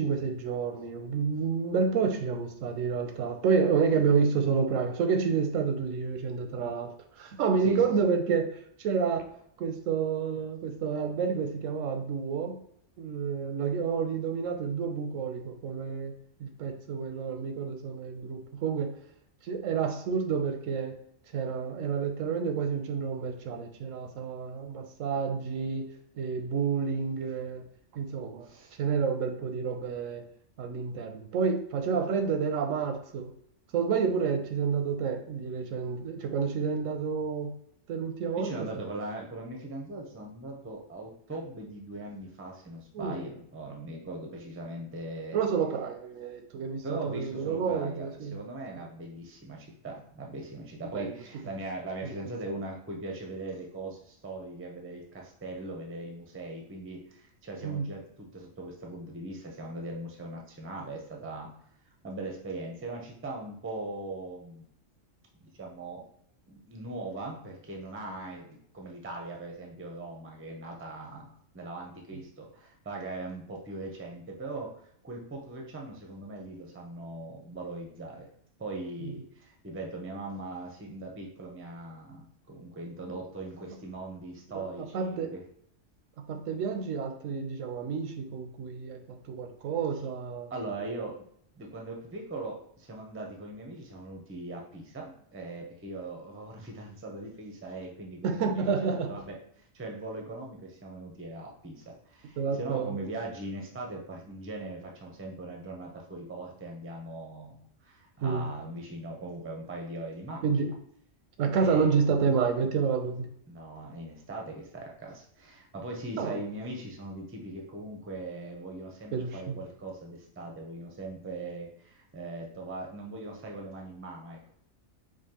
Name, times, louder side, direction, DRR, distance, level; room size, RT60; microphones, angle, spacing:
voice 1, 0.0-6.9 7.2-8.5 8.8-9.3 9.6-12.6 13.0-16.1 16.4-18.9 19.5-21.0 21.3-25.9 26.2-27.6 27.9-28.5 28.8-30.2 30.6-33.3 33.7-37.5 37.9-38.5 42.9-43.2 45.3-48.4 50.9-51.1 57.6-57.9 79.0-79.1 84.5-84.6 84.9-85.3 86.3-90.5 98.2-99.1 102.4-103.0 108.2-108.5 110.4-110.7 111.4-113.3 116.2-116.4 119.1-119.6, right 6 dB, 85° right, 6 dB, 1.0 m, -29 dB
voice 2, 28.4-28.7 38.3-45.4 46.5-61.5 62.0-64.7 65.5-66.0 66.5-71.3 71.5-78.3 78.6-85.4 90.5-91.3 91.6-110.4 111.6-112.0 113.5-124.5, right 2 dB, 20° right, 0 dB, 0.4 m, -40 dB
5.0 x 2.2 x 2.9 m, 0.66 s
omnidirectional pair, 1.3 m